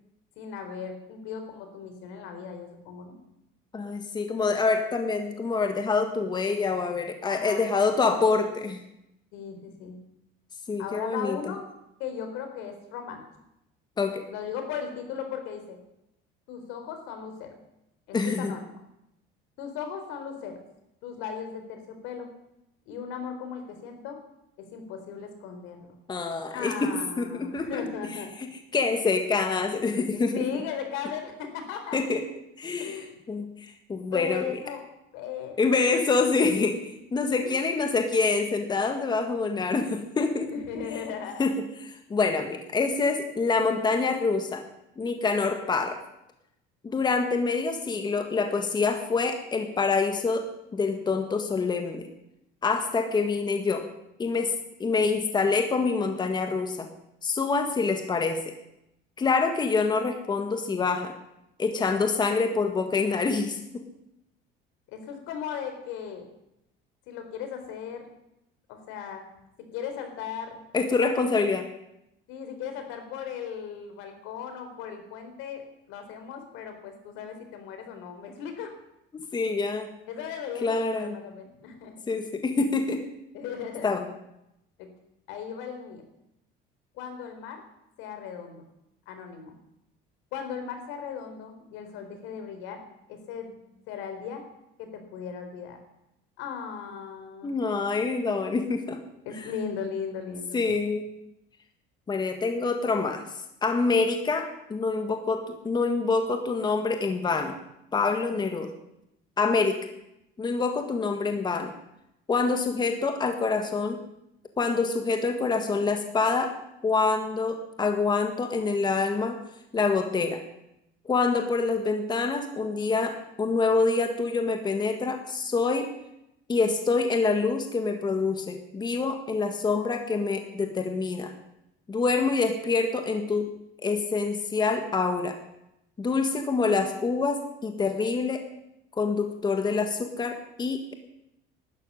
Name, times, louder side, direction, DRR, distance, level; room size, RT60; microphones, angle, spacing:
voice 1, 0.4-3.2 7.3-7.7 9.3-9.9 10.8-11.7 12.0-13.2 14.3-15.8 16.5-17.5 18.1-18.6 19.6-20.6 21.0-22.3 22.9-24.2 24.6-25.9 26.5-28.3 30.1-32.0 32.8-33.2 34.0-34.9 35.1-35.6 35.9-36.0 37.4-37.6 40.4-41.4 64.9-66.2 67.1-68.1 68.7-69.2 69.7-70.6 71.0-71.3 72.3-75.6 75.9-78.7 80.1-81.9 83.3-83.9 84.8-84.9 85.3-86.0 86.9-87.6 88.0-88.7 89.1-89.6 90.3-92.8 93.1-93.6 93.9-94.4 94.8-95.8 96.4-97.6 99.2-100.6, left 7 dB, 80° left, 6 dB, 4.0 m, -37 dB
voice 2, 3.7-8.8 10.7-11.5 14.0-14.3 18.1-18.5 26.1-27.8 28.7-30.5 31.9-32.2 32.6-33.5 33.9-34.6 35.6-40.5 41.4-41.5 41.8-44.6 45.0-46.0 46.8-50.4 50.7-52.1 52.6-53.8 54.2-54.5 54.8-56.9 57.2-58.5 59.2-61.1 61.6-63.8 70.7-71.6 79.3-79.9 80.6-81.2 82.1-83.0 83.8-84.0 97.4-99.0 99.4-99.5 100.5-101.1 102.1-103.3 103.6-107.6 107.9-108.7 109.4-109.8 110.4-111.7 112.3-114.0 114.6-116.5 116.8-119.4 119.7-120.4 121.1-125.9 126.5-131.3 131.9-133.5 133.8-135.4 136.0-138.4 139.0-140.9, left 4 dB, 20° left, 6 dB, 1.7 m, -26 dB
12.5 x 11.5 x 9.9 m, 0.83 s
cardioid pair, 145°, 20 cm